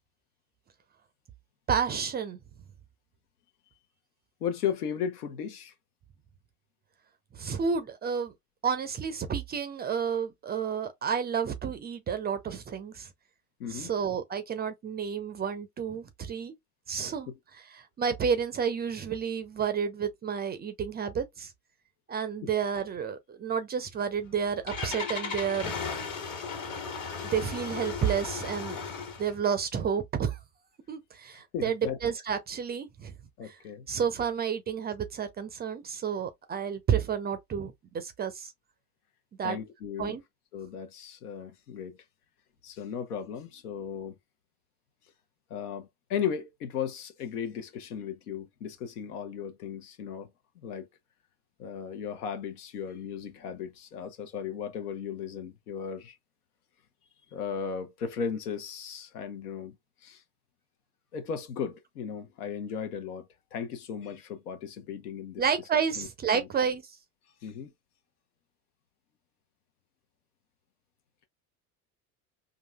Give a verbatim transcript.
Passion. What's your favorite food dish? Food. Uh, honestly speaking, uh, uh, I love to eat a lot of things. Hmm. So I cannot name one, two, three. So my parents are usually worried with my eating habits, and they are uh, not just worried, they are upset, and they are they feel helpless, and they've lost hope. They're That depressed actually, okay. so far my eating habits are concerned, so I'll prefer not to discuss that Thank you. point. So that's uh, great. So no problem. So uh, anyway, it was a great discussion with you, discussing all your things. You know, like uh, your habits, your music habits. Also, sorry, whatever you listen, your uh, preferences, and you know, it was good. You know, I enjoyed a lot. Thank you so much for participating in this discussion. Likewise, likewise. Mhm.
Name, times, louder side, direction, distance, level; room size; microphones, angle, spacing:
voice 1, 1.7-2.4 7.3-8.3 8.6-13.1 13.7-16.5 16.9-17.3 18.0-21.5 22.1-25.7 27.2-28.8 29.2-30.4 30.9-33.1 33.4-33.6 33.9-38.5 39.4-39.6 40.0-40.2 65.4-66.8, right 7 dB, 20° right, 0.5 m, -30 dB
voice 2, 4.4-5.7 13.6-13.9 17.3-17.4 31.3-32.0 33.4-33.9 39.4-40.2 40.5-42.0 42.6-44.2 45.5-50.3 50.6-50.9 51.6-56.1 57.3-59.8 60.0-60.2 61.1-65.4 66.0-66.1 66.3-66.5 67.4-67.7, left 7 dB, 70° left, 0.9 m, -36 dB
Engine starting, 24.1-29.3, left 5 dB, 40° left, 1.4 m, -36 dB
3.8 x 2.5 x 2.3 m
figure-of-eight pair, 65°, 48 cm